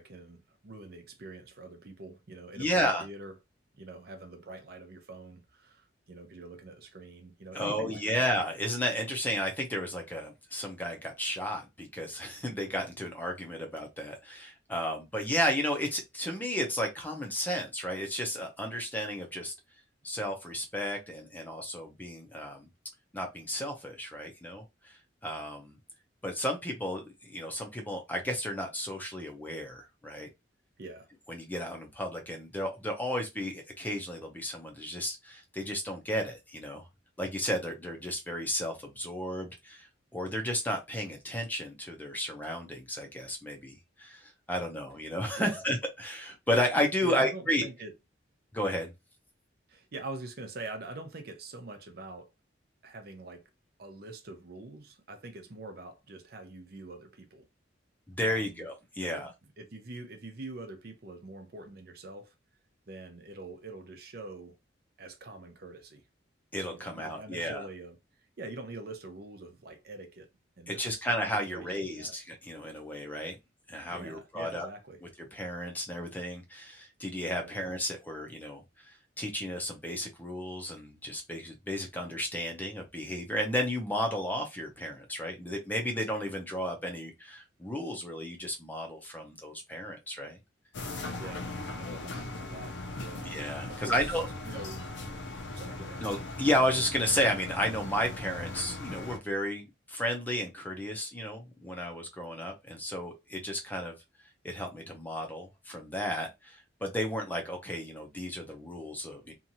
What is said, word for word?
can ruin the experience for other people, you know, in a movie Yeah. theater, you know, having the bright light of your phone, you know, 'cause you're looking at the screen, you know, Oh, anything like that. yeah. Isn't that interesting? I think there was like a some guy got shot because they got into an argument about that. Um, but yeah, you know, it's to me, it's like common sense, right? It's just a understanding of just self-respect and and also being um, not being selfish, right? You know, um, but some people, you know, some people, I guess they're not socially aware, right? Yeah. When you get out in public, and there'll there'll always be occasionally there'll be someone that's just they just don't get it, you know. Like you said, they're they're just very self-absorbed, or they're just not paying attention to their surroundings, I guess maybe. I don't know, you know. But I, I do Yeah, I I don't agree. think it Go ahead. Yeah, I was just gonna say, I, I don't think it's so much about having like a list of rules. I think it's more about just how you view other people. There you Um, go. if Yeah. if you view if you view other people as more important than yourself, then it'll it'll just show as common courtesy. It'll So come you don't out. have Yeah. necessarily a yeah, you don't need a list of rules of like etiquette and It's just discipline. kinda You how can you're create that. raised, y you know, in a way, right? And how you Yeah, were yeah, brought up exactly. with your parents and everything. Did you have Yeah. parents that were, you know, teaching us some basic rules and just basic basic understanding of behavior? And then you model off your parents, right? They, maybe they don't even draw up any rules really. You just model from those parents, right? Exactly. I like I like that. Yeah, Um, 'cause I know so sorry, go ahead. No, yeah, I was just gonna say, I mean, I know my parents, you know, were very friendly and courteous, you know, when I was growing up, and so it just kind of it helped me to model from that, but they weren't like, "Okay, you know, these are the rules of, y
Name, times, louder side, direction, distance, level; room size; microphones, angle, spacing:
voice 1, 0.0-3.3 3.7-8.2 30.8-31.1 45.4-45.6 47.0-47.9 49.7-52.3 52.8-53.4 53.8-57.5 58.2-58.7 59.0-62.3 62.9-64.6 65.0-66.0 66.7-68.0 68.4-70.3 70.6-71.0 71.5-72.2 73.9-75.0 77.4-77.6 91.2-93.4 93.7-94.8 95.5-96.0, right 2 dB, 55° right, 0.6 m, -44 dB
voice 2, 2.6-3.0 7.5-19.5 20.0-22.7 23.1-25.8 26.2-30.3 31.3-36.8 37.2-39.9 40.1-47.6 48.5-48.9 58.1-59.3 66.5-67.6 70.7-73.4 73.7-74.7 75.0-90.4 90.8-91.1 93.3-94.3 96.0-103.9 104.4-109.3, equal, 10° left, 0.6 m, -33 dB
sound 1, 90.7-99.2, left 2 dB, 75° left, 0.7 m, -39 dB
2.8 x 2.4 x 2.7 m
head